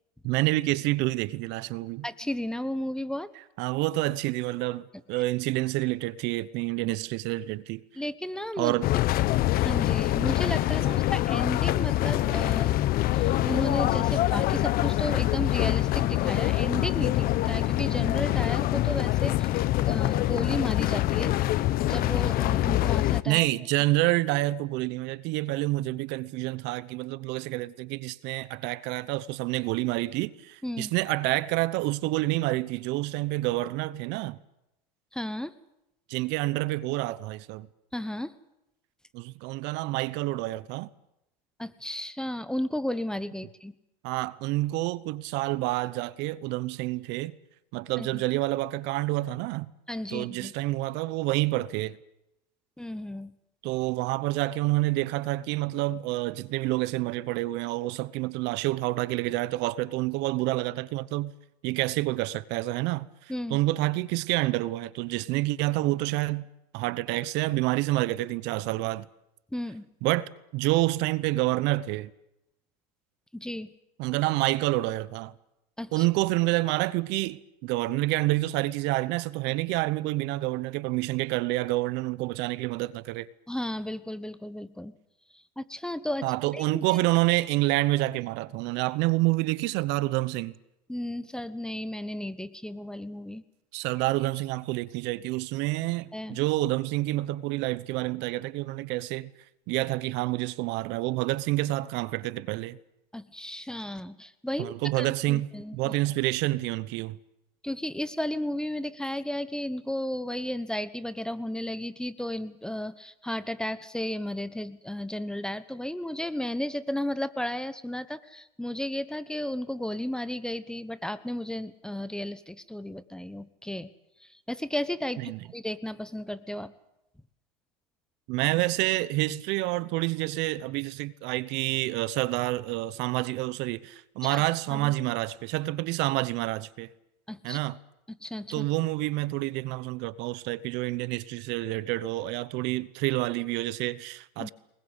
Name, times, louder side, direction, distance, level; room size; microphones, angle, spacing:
voice 1, 0.2-2.1 3.6-7.8 8.6-8.9 23.3-34.4 36.1-37.7 39.1-40.9 44.0-47.4 47.7-49.7 50.1-52.0 53.6-61.3 61.6-66.5 66.7-69.0 70.0-72.1 74.0-75.3 75.9-83.3 86.2-90.6 93.7-99.3 99.7-102.8 104.6-107.2 125.2-125.4 128.3-136.9 137.4-137.8 138.5-144.5, right 18 dB, 55° right, 0.9 m, -28 dB
voice 2, 2.0-3.3 8.0-8.7 9.6-12.7 13.1-21.4 21.8-23.4 30.6-30.9 35.1-35.5 37.9-38.3 41.6-43.7 48.0-48.2 49.9-50.5 52.8-53.3 63.3-63.6 69.5-69.8 73.3-73.7 75.8-76.0 83.5-85.0 85.3-86.3 86.5-86.8 90.9-93.4 96.1-96.4 103.1-105.9 107.6-123.9 124.2-126.7 134.2-134.4 134.7-134.9 137.3-137.6 138.2-138.6 144.4-144.5, left 1 dB, 5° left, 1.1 m, -34 dB
sound 1, 8.8-23.2, left 15 dB, 45° left, 0.9 m, -25 dB
23.0 x 21.0 x 8.1 m
supercardioid pair, 115°, 21 cm